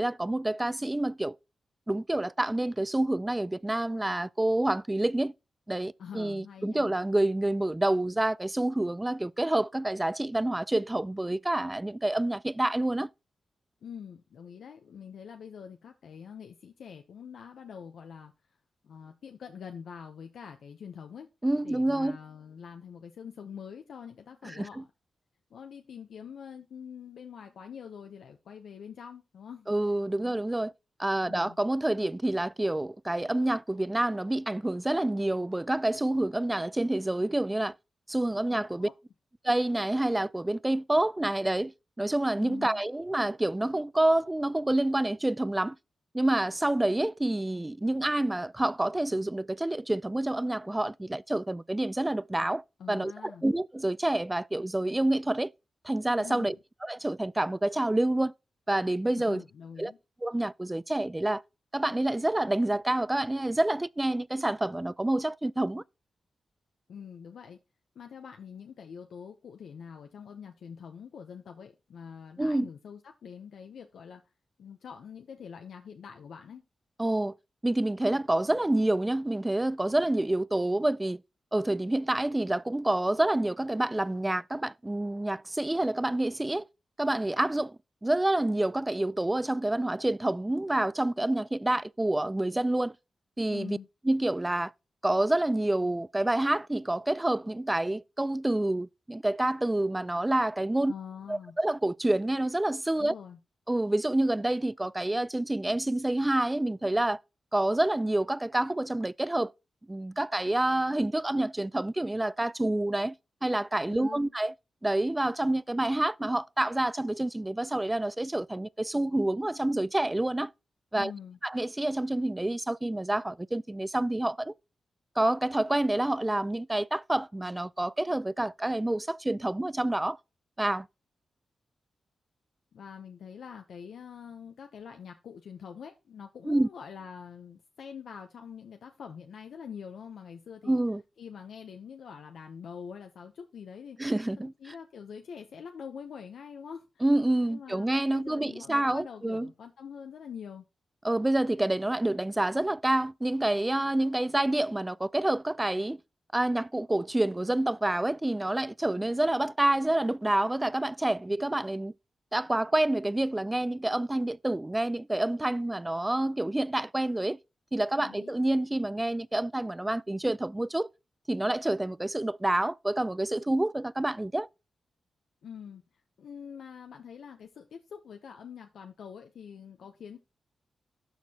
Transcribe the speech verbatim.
Là có một cái ca sĩ mà, kiểu, đúng kiểu là tạo nên cái xu hướng này ở Việt Nam là cô Hoàng Thùy Linh ấy. Đấy, Ờ, thì hay đúng kiểu nha. là người người mở đầu ra cái xu hướng là, kiểu, kết hợp các cái giá trị văn hóa truyền thống với cả những cái âm nhạc hiện đại luôn á. Ừm, đồng ý đấy. Mình thấy là bây giờ thì các cái, a, nghệ sĩ trẻ cũng đã bắt đầu, gọi là, ờ, tiệm cận gần vào với cả cái truyền thống ấy, Ừm, để đúng rồi. mà làm thành một cái xương sống mới cho những cái tác phẩm của họ. Đúng không? Đi tìm kiếm, ơ, ưm, bên ngoài quá nhiều rồi thì lại quay về bên trong, đúng không? Ừ, đúng rồi, đúng rồi. Ờ, đó, Ừm. có một thời điểm thì là, kiểu, cái âm nhạc của Việt Nam nó bị ảnh hưởng rất là nhiều bởi các cái xu hướng âm nhạc ở trên thế giới, kiểu như là, xu hướng âm nhạc của bên K này, hay là của bên K-pop này, đấy. Nói chung là những Ừm. cái mà, kiểu, nó không có nó không có liên quan đến truyền thống lắm. Nhưng mà sau đấy ấy, thì những ai mà họ có thể sử dụng được cái chất liệu truyền thống ở trong âm nhạc của họ thì lại trở thành một cái điểm rất là độc đáo và Ờ nó rất là ha. thu hút được giới trẻ và, kiểu, giới yêu nghệ thuật ấy. Thành ra là sau đấy Ừm. thì nó lại trở thành cả một cái trào lưu luôn. Và đến bây giờ thì Đồng đấy là ý. gu âm nhạc của giới trẻ, đấy là các bạn ấy lại rất là đánh giá cao và các bạn ấy lại rất là thích nghe những cái sản phẩm mà nó có màu sắc truyền thống á. Ừm, đúng vậy. Mà theo bạn thì những cái yếu tố cụ thể nào ở trong âm nhạc truyền thống của dân tộc ấy, mà đã ảnh Ừm. hưởng sâu sắc đến cái việc, gọi là, ừm, chọn những cái thể loại nhạc hiện đại của bạn ấy? Ồ, mình thì mình thấy là có rất là nhiều nhá. Mình thấy là có rất là nhiều yếu tố bởi vì ở thời điểm hiện tại ấy thì là cũng có rất là nhiều các cái bạn làm nhạc, các bạn, ừm, nhạc sĩ hay là các bạn nghệ sĩ ấy, các bạn ấy áp dụng rất rất là nhiều các cái yếu tố ở trong cái văn hóa truyền thống vào trong cái âm nhạc hiện đại của người dân luôn. Thì ví Ừm. như kiểu là có rất là nhiều cái bài hát thì có kết hợp những cái câu từ, những cái ca từ mà nó là cái ngôn Ờ. nghe nó rất là cổ truyền, nghe nó rất là xưa Đúng ấy. rồi. Ừ, ví dụ như gần đây thì có cái, a, chương trình "Em Xinh Say Hi" ấy, mình thấy là có rất là nhiều các cái ca khúc ở trong đấy kết hợp, ừm, các cái, a, hình thức âm nhạc truyền thống, kiểu như là ca trù này, hay là cải lương Ừm. này, đấy, vào trong những cái bài hát mà họ tạo ra ở trong cái chương trình đấy và sau đấy là nó sẽ trở thành những cái xu hướng ở trong giới trẻ luôn á. Và những cái Ừm. bạn nghệ sĩ ở trong chương trình đấy thì sau khi mà ra khỏi cái chương trình đấy xong thì họ vẫn có cái thói quen đấy là họ làm những cái tác phẩm mà nó có kết hợp với cả các cái màu sắc truyền thống ở trong đó vào. Và mình thấy là cái, ơ, các cái loại nhạc cụ truyền thống ấy, nó cũng, Ừm. gọi là, xen vào trong những cái tác phẩm hiện nay rất là nhiều, đúng không? Mà ngày xưa thì Ừ. khi mà nghe đến như, kiểu, bảo là đàn bầu hay là sáo trúc gì đấy thì thậm chí là, kiểu, giới trẻ sẽ lắc đầu nguây nguẩy ngay, đúng không? Ừm, ừm, Nhưng kiểu, mà nghe nó bây cứ giờ thì bị mọi người sao cũng ấy. bắt đầu, Ừ. kiểu, quan tâm hơn rất là nhiều. Ờ, bây giờ thì cái đấy nó lại được đánh giá rất là cao. Những cái, a, những cái giai điệu mà nó có kết hợp các cái, a, nhạc cụ cổ truyền của dân tộc vào ấy, thì nó lại trở nên rất là bắt tai, rất là độc đáo với cả các bạn trẻ. Vì các bạn ấy đã quá quen với cái việc là nghe những cái âm thanh điện tử, nghe những cái âm thanh mà nó, kiểu, hiện đại quen rồi ấy, thì là các bạn ấy tự nhiên khi mà nghe những cái âm thanh mà nó mang tính truyền thống một chút, thì nó lại trở thành một cái sự độc đáo với cả một cái sự thu hút với cả các bạn ấy nhá. Ừm, ừm, mà bạn thấy là cái sự tiếp xúc với cả âm nhạc toàn cầu ấy thì có khiến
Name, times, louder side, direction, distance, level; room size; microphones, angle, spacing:
voice 1, 0.0-1.4 1.9-5.3 5.7-13.1 21.4-22.2 24.4-24.8 29.7-30.7 31.0-37.7 38.1-38.9 39.4-41.7 42.0-45.8 46.1-55.5 55.8-56.6 56.8-58.3 58.7-59.4 59.8-59.9 60.2-61.4 61.7-65.8 72.4-72.7 77.0-77.3 77.6-81.2 81.5-86.7 87.0-92.9 93.4-93.8 94.0-94.7 95.0-100.9 101.3-103.1 103.7-107.2 107.5-109.5 109.9-113.1 113.4-114.5 114.8-120.5 120.9-121.1 121.4-124.5 125.2-130.2 130.6-130.9 136.5-136.7 140.7-141.0 144.0-144.5 147.0-149.5 151.0-156.0 156.3-161.9 162.3-167.4 167.7-170.9 171.3-174.5, right 1 dB, 20° right, 0.3 m, -28 dB
voice 2, 6.0-6.9 13.8-18.3 18.8-21.3 21.6-24.9 25.5-29.7 30.2-30.4 31.3-31.6 38.5-38.9 42.4-42.8 52.8-53.4 56.2-56.6 59.2-60.0 66.9-67.6 68.0-74.2 74.6-76.6 93.5-93.9 100.8-101.6 102.9-103.4 113.9-114.3 120.9-121.4 132.7-140.8 141.2-147.0 147.5-150.6 168.0-168.4 175.4-175.8 176.2-180.2, left 7 dB, 85° left, 0.6 m, -45 dB
12.5 x 4.3 x 2.8 m
cardioid pair, 50°, 0 cm